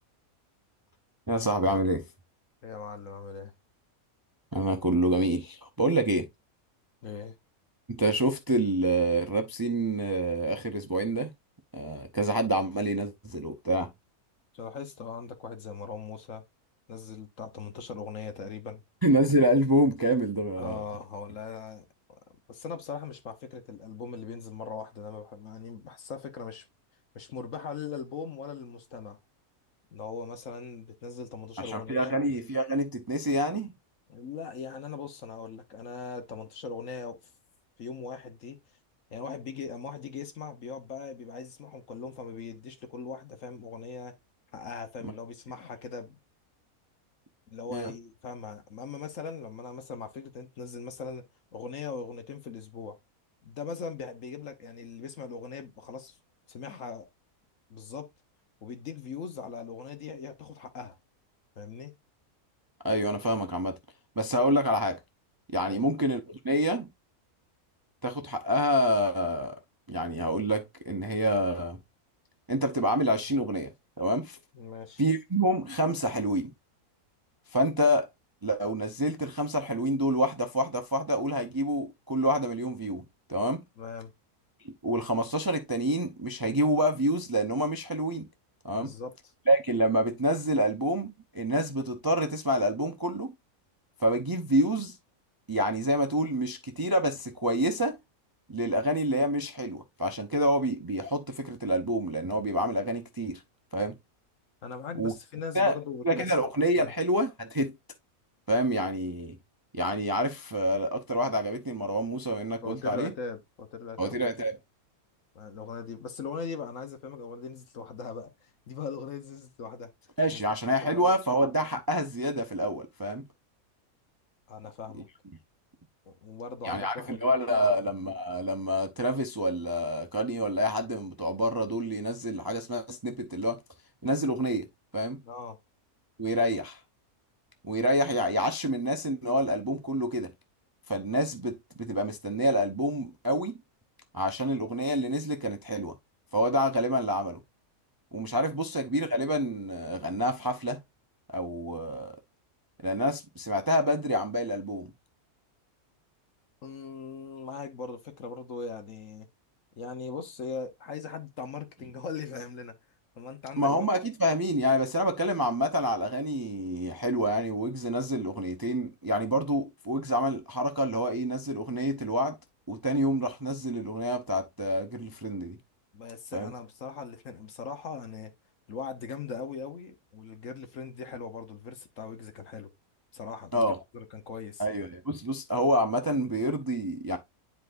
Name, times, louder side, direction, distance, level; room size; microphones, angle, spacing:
voice 1, 1.3-2.0 4.5-6.3 7.9-11.3 11.7-13.9 19.0-20.8 31.6-33.7 45.0-45.1 47.7-47.9 62.8-63.7 64.2-65.0 65.5-66.9 68.0-69.6 69.9-71.8 72.5-73.7 74.0-74.4 75.0-76.5 77.5-78.1 78.4-83.6 84.8-88.3 88.6-88.9 89.5-93.3 94.0-95.0 95.5-98.0 98.5-103.4 103.7-103.9 105.0-105.1 105.5-105.7 106.0-107.7 108.5-109.4 109.7-113.1 114.0-114.5 120.2-123.2 126.6-133.6 134.0-134.7 134.9-135.2 136.2-136.8 137.6-140.3 140.9-143.6 144.1-145.9 146.3-147.4 148.1-150.8 151.3-152.1 152.8-154.9 163.6-172.4 172.7-175.6 176.3-176.5 183.5-183.8 184.6-187.2, equal, 25° right, 0.5 m, -27 dB
voice 2, 2.6-3.5 7.0-7.3 14.5-16.4 16.9-18.8 20.6-22.2 22.5-26.7 27.1-29.2 29.9-32.2 34.1-37.2 37.8-38.6 39.1-44.1 44.5-46.1 47.5-51.2 51.5-53.0 53.4-56.2 56.5-57.1 57.7-58.1 58.6-61.0 61.6-61.9 65.7-65.9 74.5-75.0 83.8-84.1 88.7-89.1 104.6-106.5 106.8-106.9 112.6-114.2 115.3-119.9 120.3-120.4 120.8-121.1 124.5-125.1 126.0-127.7 135.2-135.6 156.6-159.3 159.8-162.7 163.2-163.9 175.9-178.3 178.7-182.7 183.1-184.6, left 5 dB, 60° left, 1.4 m, -40 dB
10.0 x 4.7 x 2.5 m
omnidirectional pair, 1.5 m